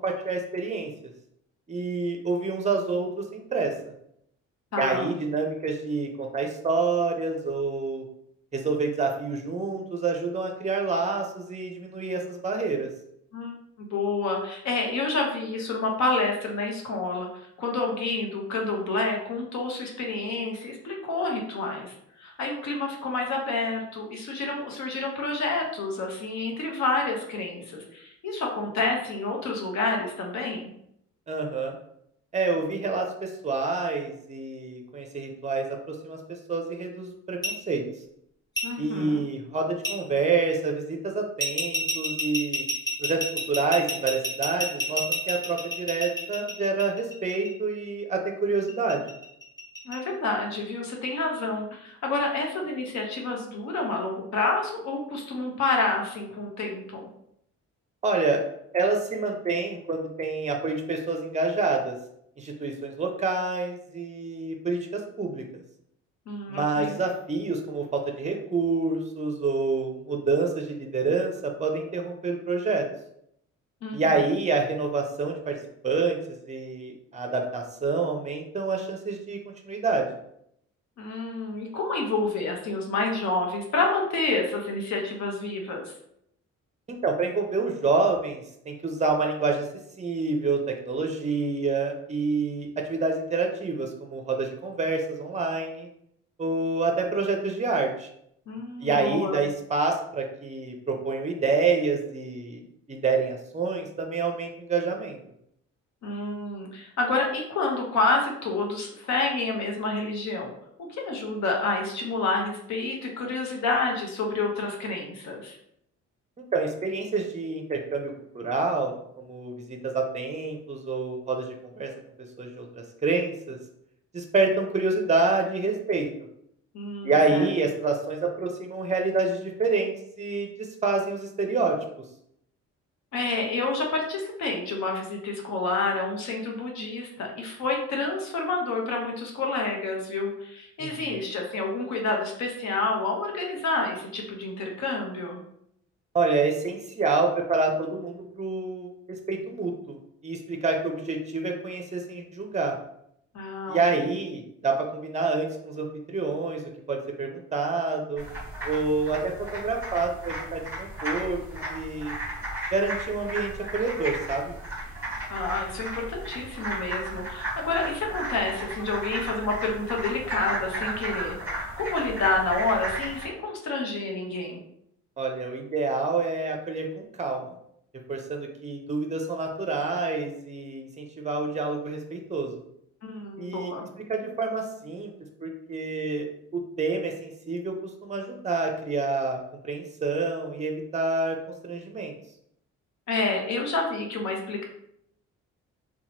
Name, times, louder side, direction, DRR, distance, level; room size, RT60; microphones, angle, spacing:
voice 1, 0.0-0.9 1.7-3.7 4.8-8.0 8.5-12.9 31.3-31.8 32.3-37.8 38.8-42.6 43.0-49.1 58.0-58.4 58.7-62.0 62.4-65.6 66.5-72.9 73.9-75.5 75.8-80.1 86.9-89.7 90.0-95.9 96.4-98.1 98.8-105.2 116.5-121.9 122.4-123.6 124.1-126.1 127.0-131.8 140.8-141.2 146.1-150.0 150.2-152.7 153.7-156.6 156.9-158.3 158.6-162.1 162.7-164.5 175.2-177.5 178.1-182.6 183.4-183.7 184.1-185.1 185.4-186.3 186.5-187.7 188.0-189.4 189.6-192.1, right 3 dB, 25° right, 3 dB, 0.6 m, -27 dB
voice 2, 4.7-5.1 13.3-30.7 38.6-39.2 49.8-57.1 66.3-67.0 73.8-74.2 81.0-85.9 98.5-99.4 106.0-110.5 110.8-115.6 126.7-127.5 133.1-145.4 153.3-154.1 165.3-174.6 183.0-183.9 193.1-194.6, left 3 dB, 65° left, 1 dB, 0.8 m, -29 dB
sound 1, 37.4-37.5 38.6-38.7 39.8-39.9 41.4-47.5 48.7-50.0, equal, 15° left, 0.9 m, -28 dB
sound 2, 158.2-173.2, right 1 dB, 10° right, 1.3 m, -35 dB
2.8 x 2.3 x 2.9 m, 0.73 s
cardioid pair, 90°, 30 cm